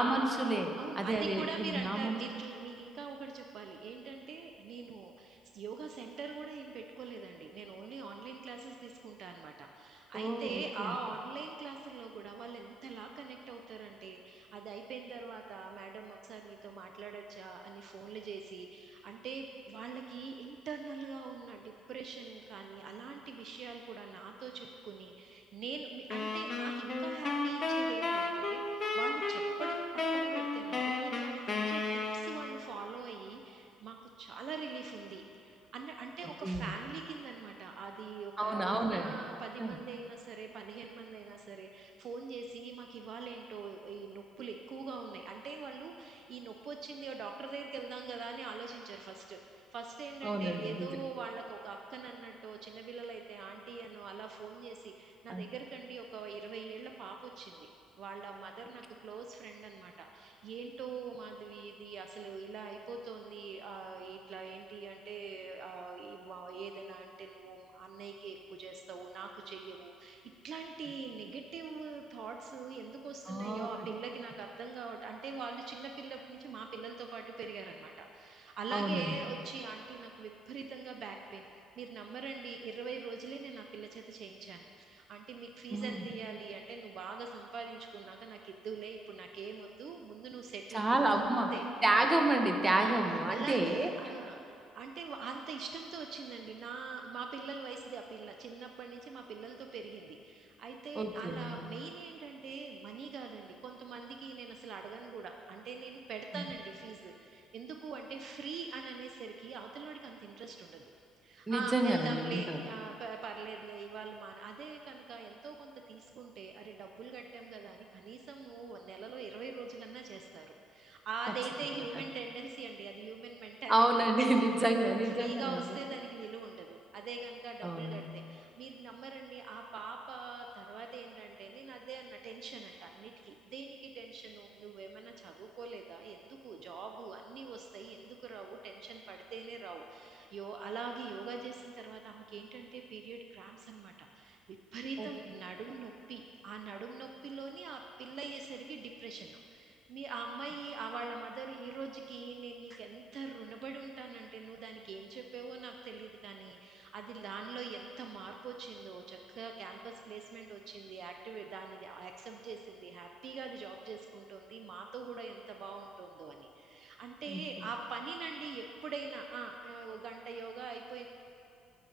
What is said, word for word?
ఆ మనుషులే. అదే అది అదే కూడా మీరు అంటారు. నామం. నేను చూ- మీకు ఇంకా ఒకటి చెప్పాలి ఏంటంటే, నేను యోగా సెంటర్ కూడా ఏం పెట్టుకోలేదండి. నేను ఓన్లీ ఆన్లైన్ క్లాసెస్ తీసుకుంటా అనమాట. ఓ అయితే ఓకే. ఆ ఆన్లైన్ క్లాసుల్లో కూడా వాళ్ళు ఎంతలా కనెక్ట్ అవుతారంటే, అది అయిపోయిన తర్వాత మేడం ఒకసారి మీతో మాట్లాడొచ్చా అని ఫోన్లు చేసి, అంటే వాళ్ళకి ఇంటర్నల్గా ఉన్న డిప్రెషన్ కానీ అలాంటి విషయాలు కూడా నాతో చెప్పుకుని, నేను మీ- అంటే నాకు ఇంకా హ్యాపీ ఇచ్చేది ఏంటంటే, వాళ్ళు చెప్పడం పక్కన పెడితేనండి, నేను వాళ్ళకి ఇచ్చే టిప్స్ వాళ్ళు ఫాలో అయ్యి మాకు చాలా రిలీఫ్ ఉంది అన్న, అంటే ఒక ఓకే. ఫ్యామిలీ కింద అనమాట. అది ఒక అవును. ఉన్న అవునండి. పది ఆ! మంది అయినా సరే, పదిహేను మంది అయినా సరే ఫోన్ చేసి మాకు ఇవాళేంటో ఈ నొప్పులు ఎక్కువగా ఉన్నాయి అంటే, వాళ్ళు ఈ నొప్పి వచ్చింది డాక్టర్ దగ్గరికి వెళ్దాం కదా అని ఆలోచించారు ఫస్ట్. ఫస్ట్ ఏంటంటే అవునండి. ఏదో నిజం. వాళ్ళకి ఒక అక్కనన్నట్టో, చిన్నపిల్లలైతే ఆంటీ అనో అలా ఫోన్ చేసి, నా ఆ! దగ్గరకండి ఒక ఇరవై ఏళ్ల పాపొచ్చింది. వాళ్ళ మదర్ నాకు క్లోజ్ ఫ్రెండ్ అన్నమాట. ఏంటో మాధవి ఇది అసలు ఇలా అయిపోతోంది. ఆహ్, ఇట్లా ఏంటి అంటే ఆహ్, ఈ వ ఏదైనా అంటే నువ్వు అన్నయ్యకే ఎక్కువ చేస్తావు, నాకు చెయ్యవు. ఇట్లాంటి నెగెటివ్ థాట్స్ ఎందుకొస్తున్నాయో ఆ ఆ! పిల్లకి నాకు అర్థం కావట్ అంటే వాళ్ళు చిన్న పిల్లప్పటి నుంచి మా పిల్లలతో పాటు పెరిగారనమాట. అలాగే అవునండి. వచ్చి ఆంటీ నాకు విపరీతంగా బ్యాక్ పెయిన్. మీరు నమ్మరండి, ఇరవై రోజులే నేను ఆ పిల్ల చేత చేయించాను. ఆంటీ మీకు ఫీజ్ హ్మ్. ఎంతియ్యాలి అంటే, "నువ్వు బాగా సంపాదించుకున్నాక నాకిద్దువులే. ఇప్పుడు నాకేమొద్దు. ముందు నువ్వు సెటిల్ అవ్వు." చాలా అమ్మ అంతే. త్యాగం అండి. ఆ! త్యాగము. అంటే అలాగా ఆ! అంటే వ అంత ఇష్టంతో వచ్చిందండి. నా మా పిల్లల వయసుది ఆ పిల్ల. చిన్నప్పటి నుంచి మా పిల్లలతో పెరిగింది. అయితే ఓకే. అలా మెయిన్ ఏంటంటే మనీ గాదండి. కొంతమందికి నేనసలు అడగను గూడా. అంటే నేను హ్మ్. పెడతానండి ఫీజు. ఎందుకు అంటే ఫ్రీ అని అనేసరికి అవతలోడికి అంత ఇంట్రెస్ట్ ఉండదు. ఆ! నిజంగానండి. వెళ్దాంలే, ఉండదు. ఆహ్, ప పర్లేదులే ఇవాళ మా అదే కనుక ఎంతో కొంత తీసుకుంటే, అరే! డబ్బులు కట్టాం గదా అని కనీసం నువ్వు నెలలో ఇరవై రోజులన్నా చేస్తారు. అదైతే ఖచ్చితంగా. హ్యూమన్ ఖచ్చితంగా. టెండెన్సీ అండి. అది హ్యూమన్ మెంటాలిటీ. అవునండి. నిజంగా. ఫ్రీగా నిజంగానండి. వస్తే దానికి విలువ ఉండదు. అదే గనుక డబ్బులు అవును. కడితే. మీరు నమ్మరండి, ఆ పాప తర్వాతేంటంటే నేను అదే అన్న టెన్షన్ అంట అన్నిటికి. దేనికి టెన్షను? నువ్వేమన్నా చదువుకోలేదా? ఎందుకు? జాబు అన్నీ వస్తాయి. ఎందుకు రావు? టెన్షన్ పడితేనే రావు. యో అలాగే యోగా చేసిన తర్వాత ఆమెకేంటంటే పీరియడ్ క్రాంప్స్ అనమాట. విపరీతం ఓకే. నడుము నొప్పి. ఆ నడుము నొప్పిలోని ఆ పిల్లయ్యేసరికి డిప్రెషను. మీ ఆ అమ్మాయి ఆహ్, వాళ్ళ మదర్ ఈ రోజుకి నేను నీకెంత రుణపడి ఉంటానంటే, నువ్వు దానికేం చెప్పావో నాకు తెలీదు కానీ, అది దానిలో ఎంత మార్పొచ్చిందో, చక్కగా క్యాంపస్ ప్లేస్‌మెంట్ వచ్చింది. యాక్టివే దానిది యాక్సెప్ట్ చేసింది. హ్యాపీగా అది జాబ్ చేసుకుంటోంది. మాతో గూడా ఎంత బావుంటోందో అని. అంటే ఓకే. ఆ పనినండి ఎప్పుడైనా ఆ! ఆహ్, గంట యోగా అయిపోయింది.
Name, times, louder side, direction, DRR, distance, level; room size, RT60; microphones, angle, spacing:
voice 1, 0.0-2.2 10.1-10.9 36.4-36.7 38.4-39.1 39.6-39.8 50.2-50.9 55.3-55.4 73.3-73.7 78.7-79.1 85.7-86.0 90.7-91.5 91.8-93.9 101.0-101.6 106.3-106.4 111.5-112.6 123.7-125.6 127.6-128.1 145.0-145.1 167.3-167.4, right 2 dB, 20° right, 4 dB, 0.7 m, -30 dB
voice 2, 0.8-29.9 30.1-57.7 58.0-90.9 91.3-91.6 92.8-93.0 93.3-110.9 111.2-124.1 124.3-171.1, right 5 dB, 60° right, 4 dB, 0.3 m, -44 dB
sound 1, 26.1-32.7, left 2 dB, 35° left, 0.6 m, -34 dB
9.4 x 3.2 x 3.8 m, 2.6 s
supercardioid pair, 65°, 0 cm